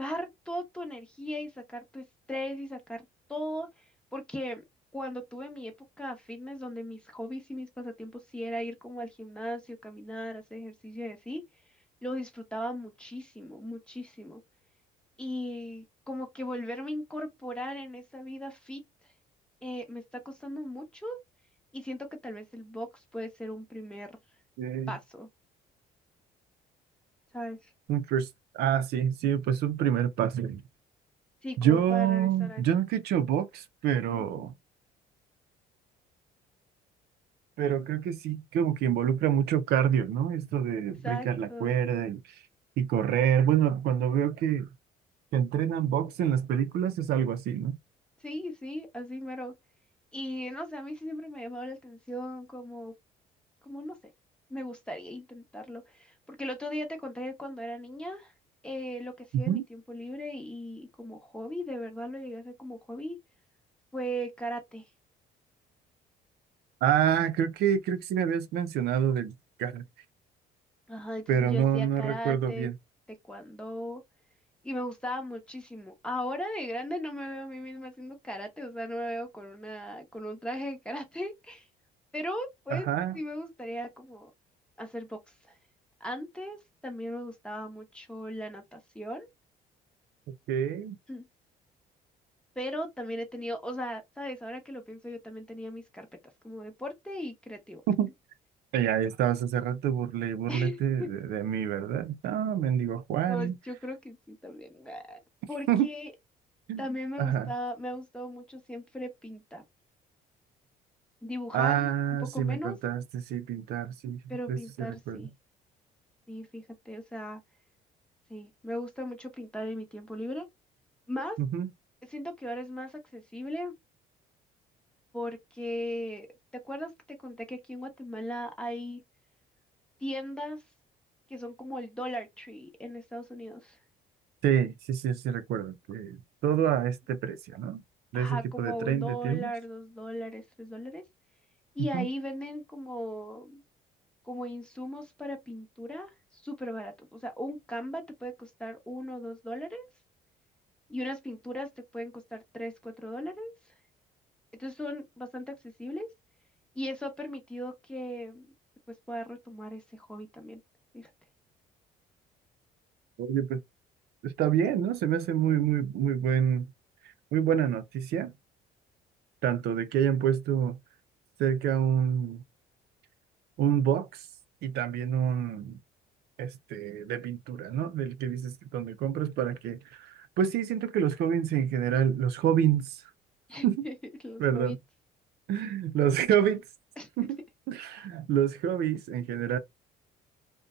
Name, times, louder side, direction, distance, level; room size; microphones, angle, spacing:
voice 1, 0.0-3.7 4.1-4.6 4.9-11.4 12.0-14.4 15.2-18.8 19.6-21.2 21.7-24.2 24.9-25.3 27.3-27.7 31.4-32.6 34.1-34.3 41.0-41.8 48.2-49.5 50.1-52.9 53.6-53.9 54.5-58.3 58.6-63.2 63.9-64.8 70.9-72.7 73.3-74.0 74.6-81.7 82.1-82.9 83.1-84.3 84.8-85.2 86.0-89.3 91.1-91.2 92.6-96.1 96.4-97.8 100.5-101.1 103.3-105.2 105.5-106.1 106.8-109.6 111.2-112.8 114.3-115.3 116.3-117.4 118.3-120.5 121.1-121.4 122.1-123.7 125.1-126.3 126.6-129.0 130.0-130.6 131.3-133.8 138.1-141.0 141.7-143.6 144.2-149.9 150.9-153.5 154.6-155.5 155.8-156.1 156.7-158.5 159.1-160.6 160.9-161.1 183.5-183.9 184.2-184.8 185.6-185.7 187.0-187.1, equal, 5° left, 0.8 m, -38 dB
voice 2, 24.6-24.9 27.9-28.3 28.5-30.6 31.6-34.5 37.6-42.4 42.8-44.7 45.3-47.8 59.3-59.6 66.8-69.3 69.6-69.8 71.3-72.7 82.7-83.2 90.3-91.0 97.9-98.1 98.7-103.5 105.7-105.9 106.7-106.8 107.2-107.5 111.5-114.2 114.5-115.2 121.4-121.7 134.4-137.8 138.1-139.5 141.9-142.1 163.2-163.6 164.2-166.7 167.3-168.3 169.4-170.8 171.4-172.4 173.6-174.3 174.6-175.8 176.4-183.0 183.6-183.8 184.4-184.8 185.5-186.6 187.2-187.4 187.7-189.6, right 9 dB, 70° right, 0.5 m, -27 dB
2.5 x 2.2 x 2.4 m
cardioid pair, 110°, 17 cm